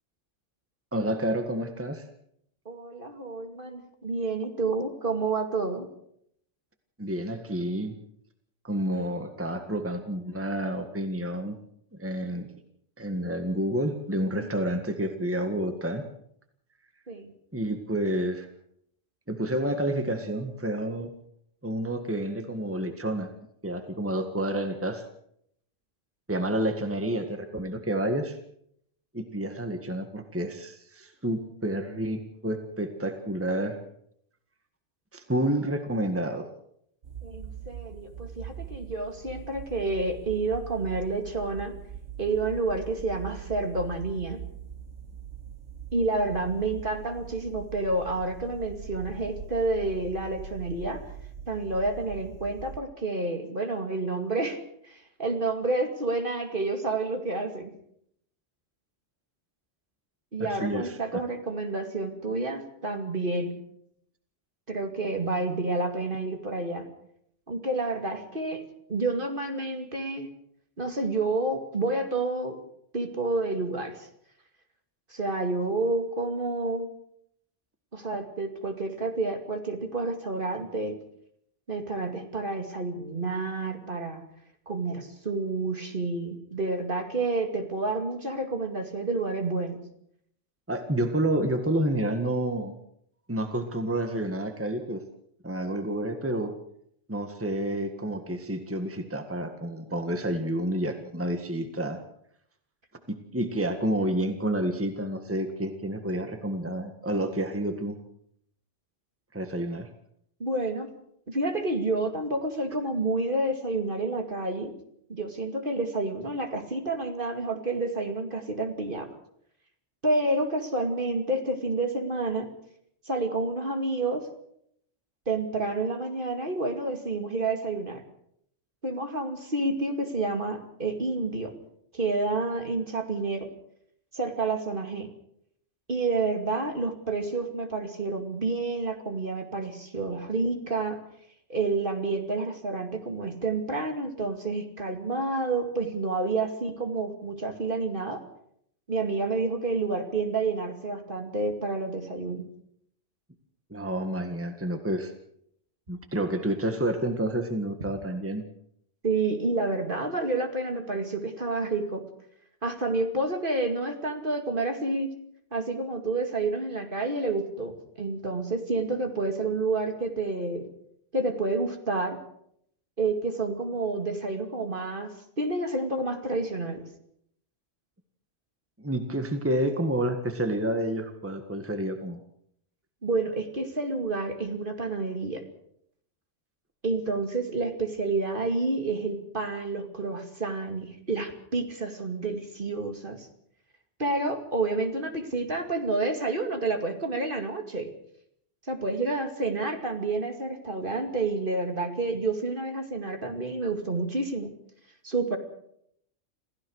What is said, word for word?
Hola, Caro, ¿cómo estás? Hola, Holman. Bien, ¿y tú? ¿Cómo va todo? Bien, aquí como estaba colocando como una opinión en, en el Google de un restaurante que fui a Bogotá Sí. y pues le puse buena calificación. Fue a un- uno que vende como lechona, que queda aquí como a dos cuadras de mi casa. Se llama La Lechonería, te recomiendo que vayas y pidas la lechona porque es súper rico, espectacular, full recomendado. En serio, pues fíjate que yo siempre que he ido a comer lechona, he ido a un lugar que se llama Cerdomanía y la verdad me encanta muchísimo, pero ahora que me mencionas este de la lechonería, también lo voy a tener en cuenta porque, bueno, el nombre, el nombre suena a que ellos saben lo que hacen. Y ahora Así con es. esta co- recomendación tuya, también creo que valdría la pena ir por allá. Aunque la verdad es que yo normalmente, no sé, yo voy a todo tipo de lugares. O sea, yo como, o sea, de cualquier cantidad, cualquier tipo de restaurante, de restaurantes para desayunar, para comer sushi. De verdad que te puedo dar muchas recomendaciones de lugares buenos. Ah, yo por lo, yo por lo general no, no acostumbro a desayunar a la calle, pues hago algo breve, pero no sé como qué sitio visitar para, como, para un desayuno y ya como una visita y, y quedar como bien con la visita. No sé qué, qué me podrías recomendar a lo que has ido tú para desayunar. Bueno, fíjate que yo tampoco soy como muy de desayunar en la calle. Yo siento que el desayuno en la casita no hay nada mejor que el desayuno en casita en pijama. Pero casualmente este fin de semana salí con unos amigos temprano en la mañana y bueno, decidimos ir a desayunar. Fuimos a un sitio que se llama eh, Indio, queda en Chapinero, cerca a la zona G. Y de verdad, los precios me parecieron bien, la comida me pareció rica, el ambiente del restaurante como es temprano, entonces es calmado, pues no había así como mucha fila ni nada. Mi amiga me dijo que el lugar tiende a llenarse bastante para los desayunos. No, imagínate, no, pues creo que tuviste suerte entonces si no estaba tan lleno. Sí, y la verdad valió la pena, me pareció que estaba rico. Hasta mi esposo, que no es tanto de comer así, así como tú, desayunos en la calle, le gustó. Entonces siento que puede ser un lugar que te, que te puede gustar, eh, que son como desayunos como más, tienden a ser un poco más tradicionales. Y que sí que como la especialidad de ellos, ¿cuál, cuál sería como? Bueno, es que ese lugar es una panadería. Entonces, la especialidad ahí es el pan, los croissants, las pizzas son deliciosas. Pero obviamente una pizzita, pues no de desayuno, te la puedes comer en la noche. O sea, puedes ir a cenar también a ese restaurante y de verdad que yo fui una vez a cenar también y me gustó muchísimo. Súper.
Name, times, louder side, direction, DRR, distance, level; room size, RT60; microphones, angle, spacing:
voice 1, 0.9-2.1 7.0-7.9 8.6-11.6 12.0-12.6 13.0-16.1 17.5-18.5 19.3-21.1 21.6-23.3 23.6-25.0 26.3-28.4 29.1-33.8 35.1-36.5 60.4-61.2 90.7-92.7 93.3-95.0 95.4-96.6 97.1-102.0 103.1-108.0 109.3-109.9 153.7-155.1 155.9-158.4 178.8-182.2, right 1 dB, 10° right, 7 dB, 1.7 m, -29 dB
voice 2, 2.7-5.9 14.4-14.5 17.1-17.3 37.2-41.7 42.2-44.4 45.9-51.0 51.5-57.7 60.3-63.5 64.7-66.9 67.5-68.6 68.9-70.3 70.8-72.6 72.9-74.1 75.1-76.9 77.9-81.0 81.7-84.2 84.7-89.8 110.4-110.9 111.3-114.7 115.1-119.1 120.0-122.5 123.1-124.3 125.3-128.0 128.8-131.5 131.9-133.5 134.1-135.1 135.9-141.0 141.5-148.2 148.9-152.4 159.0-162.0 162.6-165.1 165.5-170.7 171.1-172.2 173.0-176.8 183.0-185.4 186.8-193.3 194.0-197.9 198.7-204.5 205.0-205.4, right 3 dB, 45° right, 5 dB, 2.6 m, -29 dB
sound 1, 37.0-52.8, right 7 dB, 85° right, 1.7 m, -42 dB
27.0 x 15.5 x 6.4 m, 0.70 s
omnidirectional pair, 1.2 m